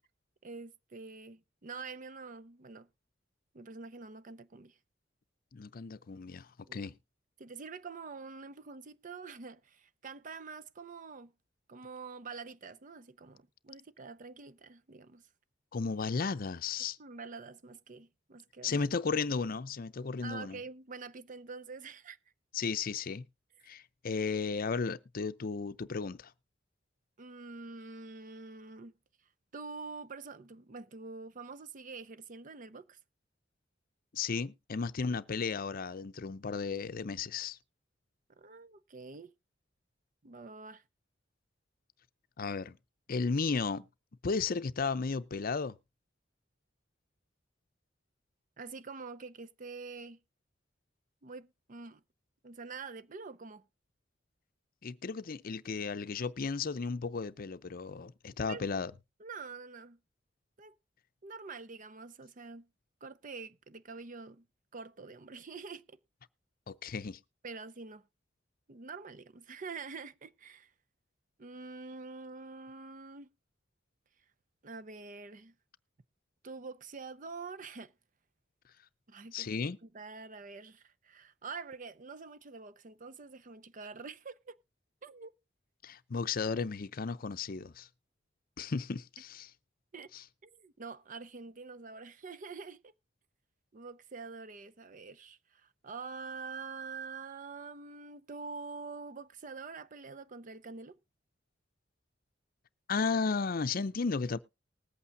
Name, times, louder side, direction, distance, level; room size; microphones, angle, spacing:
voice 1, 0.4-2.9 3.5-4.8 6.7-6.9 7.4-11.3 11.7-15.2 17.0-18.9 20.2-22.2 27.2-28.9 29.5-33.0 38.4-39.3 40.2-40.8 48.6-50.2 51.2-52.0 52.4-53.7 58.5-58.6 59.2-60.0 60.6-60.7 61.2-62.7 63.0-64.5 64.7-66.0 67.4-68.1 68.7-70.7 71.4-73.3 74.6-75.5 76.4-77.9 79.1-84.6 85.0-85.3 89.9-90.1 90.4-92.9 93.7-101.0, right 4 dB, 45° right, 0.6 m, -46 dB
voice 2, 5.5-6.9 15.7-17.0 18.6-20.6 22.5-23.2 23.7-26.3 34.1-37.6 42.4-42.8 43.1-43.9 44.2-45.8 54.8-58.9 66.7-67.2 79.3-79.8 85.8-87.9 88.6-89.5 90.1-90.2 102.9-104.4, left 4 dB, 50° left, 0.6 m, -34 dB
20.0 x 8.4 x 2.5 m
head